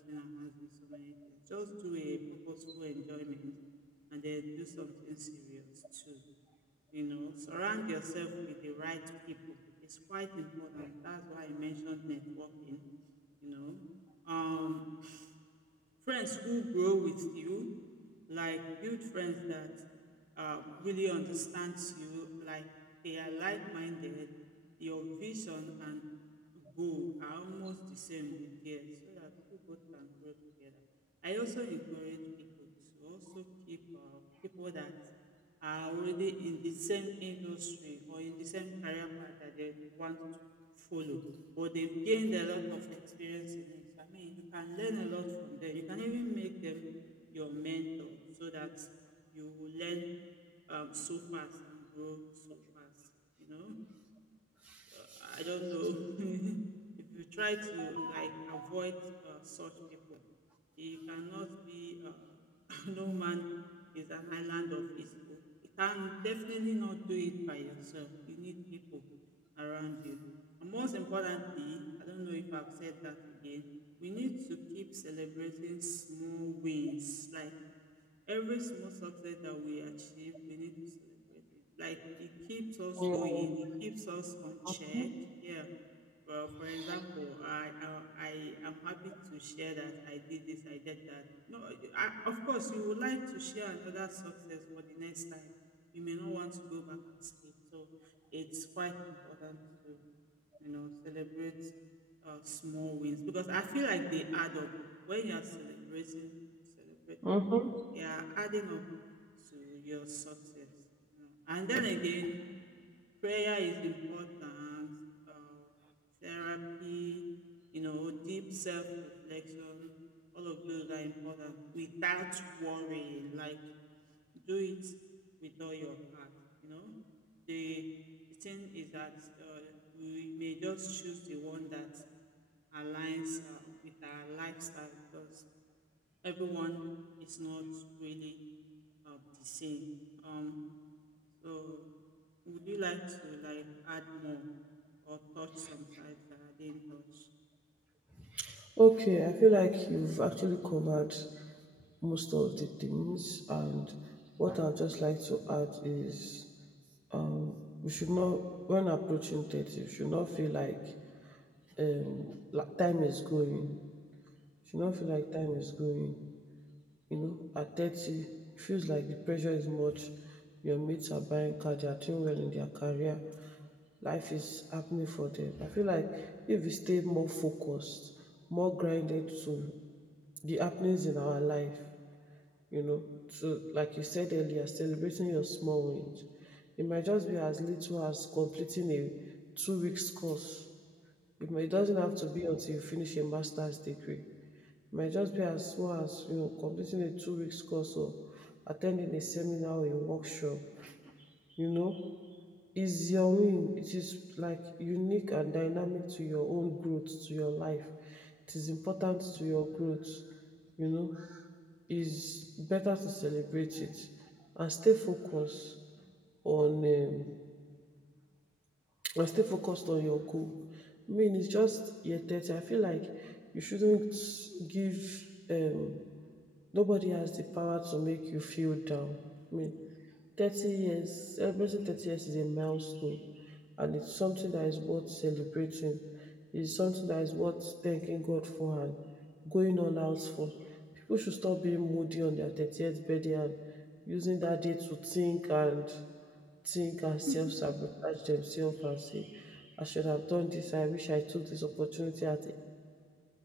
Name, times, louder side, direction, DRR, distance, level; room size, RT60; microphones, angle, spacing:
voice 1, 0.1-2.2 2.4-3.5 4.1-6.2 6.9-9.0 9.3-9.4 9.9-12.8 13.4-13.8 14.2-15.3 16.1-17.7 18.3-19.7 20.4-22.6 23.0-24.3 24.8-26.0 26.5-30.3 30.6-30.8 31.2-32.2 32.6-32.7 32.9-34.2 34.6-34.9 35.6-40.2 40.9-41.2 41.6-46.8 47.3-48.9 49.3-50.1 50.7-52.2 52.5-52.9 53.4-53.8 54.9-56.6 57.1-58.9 59.2-59.7 60.1-60.2 60.8-62.4 62.7-63.4 63.9-65.4 65.8-69.0 69.6-70.2 70.6-73.6 74.0-77.5 78.3-80.7 81.0-85.1 85.4-85.7 86.3-95.5 95.9-97.0 97.2-97.9 98.3-98.9 99.2-99.6 99.8-100.0 100.6-101.5 102.2-104.7 105.1-106.4 106.8-107.2 107.9-108.8 109.5-110.7 111.1-112.4 113.2-114.9 115.3-115.7 116.2-117.2 117.7-119.9 120.3-123.6 124.5-124.9 125.4-126.3 126.6-126.9 127.5-127.8 128.4-129.1 129.4-131.9 132.7-135.3 136.2-136.8 137.2-137.7 138.0-138.4 139.0-139.8 140.2-140.6 141.4-141.9 142.5-144.5 145.0-147.3 247.3-247.4, right 2 dB, 40° right, 3 dB, 1.7 m, -41 dB
voice 2, 54.6-55.4 83.0-83.5 84.6-85.1 86.7-87.0 107.2-107.8 148.3-151.2 152.0-153.9 154.4-156.4 157.1-157.6 157.8-160.8 161.8-163.8 164.7-166.2 167.1-168.3 168.6-170.4 170.6-173.5 174.0-178.1 178.5-179.7 180.4-181.8 182.7-183.1 183.3-186.1 186.4-189.1 189.6-190.6 191.4-194.2 194.9-201.0 201.5-202.0 202.8-210.2 210.8-211.4 211.9-214.1 214.6-215.7 216.4-217.3 219.0-226.0 226.7-229.2 229.5-229.8 230.4-233.2 233.8-239.0 239.4-240.5 241.1-243.6 244.1-246.0 246.6-252.5, right 1 dB, 5° right, -2 dB, 1.1 m, -34 dB
28.5 x 18.5 x 8.5 m, 2.1 s
head